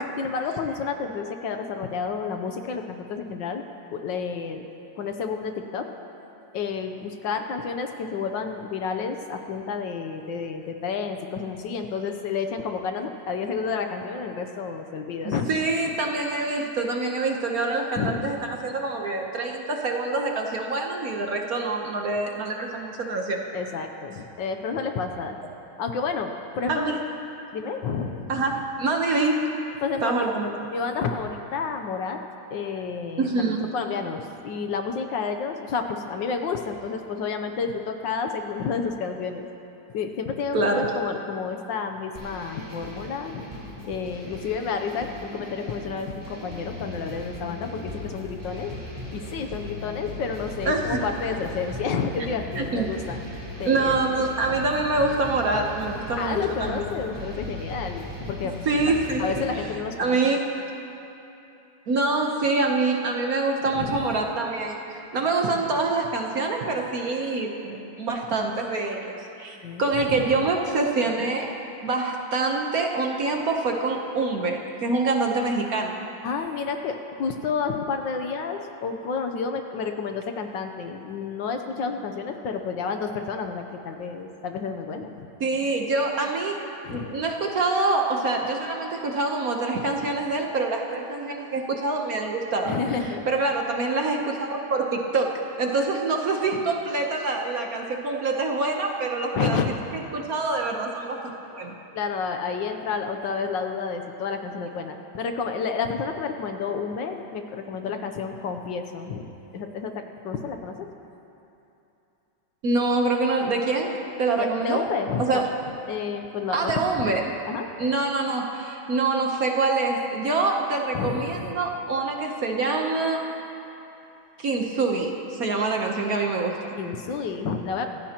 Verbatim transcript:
Sin embargo, pues es una tendencia que ha desarrollado la música y los cantantes en general eh, con este boom de TikTok. Eh, buscar canciones que se vuelvan virales a punta de, de, de trends y cosas así, entonces se le echan como ganas a diez segundos de la canción y el resto se olvida. Sí, también he visto, también he visto que ahora los cantantes están haciendo como que treinta segundos de canción buena y el resto no, no, le, no le prestan mucha atención. Exacto, eh, pero eso le pasa. Aunque bueno, por ejemplo, ah, dime. Ajá, no, dime. Por ejemplo, mi banda favorita, Morat, eh, son colombianos y la música de ellos, o sea, pues a mí me gusta, entonces pues obviamente disfruto cada segundo de sus canciones. Sí, siempre tienen claro. como, como esta misma fórmula. Eh, inclusive me da risa un comentario que me hizo un compañero cuando le hablé de esta banda porque dice que son gritones, y sí, son gritones, pero no sé, es como parte de su esencia. Es divertido, me gusta. Sí. No, a mí también me gusta Morat, me gusta ah, mucho. Ah, lo conoces, me parece genial, porque sí, sí. a veces la gente no los conoce. A mí, no, sí, a mí, a mí me gusta mucho Morat también. No me gustan todas las canciones, pero sí bastantes de ellos. Con el que yo me obsesioné bastante un tiempo fue con Umbe, que es un cantante mexicano. Ah, mira que justo hace un par de días un conocido me, me recomendó ese cantante. No he escuchado sus canciones, pero pues ya van dos personas, o sea que tal vez, tal vez es muy bueno. Sí, yo a mí no he escuchado, o sea, yo solamente he escuchado como tres canciones de él, pero las tres canciones que he escuchado me han gustado. Pero claro, también las he escuchado por TikTok. Entonces no sé si es completa, la, la canción completa es buena, pero los pedacitos que he escuchado de verdad son bastante buenos. Claro, ahí entra otra vez la duda de si toda la canción es buena. Me recom- la, la persona que me recomendó Umbe me recomendó la canción Confieso. ¿Esa, esa te conoces? ¿La conoces? No, creo que no. ¿De quién? ¿Te la recomendó? De Umbe. O sea, eh, pues no, ah, de Umbe. Ajá. No, no, no. No, no sé cuál es. Yo te recomiendo una que se llama Kintsugi. Se llama la canción que a mí me gusta. Kintsugi. La verdad.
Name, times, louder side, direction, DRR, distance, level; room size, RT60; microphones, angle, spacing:
voice 1, 0.2-3.6 3.9-4.6 5.0-5.9 6.5-15.5 17.9-18.3 23.5-25.4 25.8-26.9 27.5-28.5 29.8-30.3 30.7-32.2 32.5-39.5 39.9-43.4 43.9-48.7 49.1-53.2 53.6-53.9 56.2-58.5 59.2-60.2 63.7-64.2 69.6-70.4 76.2-85.3 86.8-87.1 92.6-93.3 99.3-99.7 101.9-109.3 109.5-110.9 114.4-115.4 115.9-117.2 117.5-117.7 120.9-121.5 126.8-127.9, left 5 dB, 70° left, 5 dB, 1.4 m, -30 dB
voice 2, 15.2-23.4 26.7-27.0 28.3-29.5 30.0-30.7 33.2-33.6 40.5-40.8 50.6-51.0 52.6-52.9 53.6-56.8 58.6-59.4 60.0-60.4 61.9-71.5 71.8-76.0 85.4-86.6 86.9-92.8 93.0-99.6 100.1-101.8 112.6-113.9 114.2-114.8 115.3-115.4 116.5-117.3 117.8-123.2 124.4-126.7, right 3 dB, 50° right, 1 dB, 1.2 m, -25 dB
sound 1, 42.1-59.6, left 1 dB, 20° right, 4.3 m, -37 dB
26.0 x 15.0 x 2.9 m, 2.9 s
omnidirectional pair, 2.3 m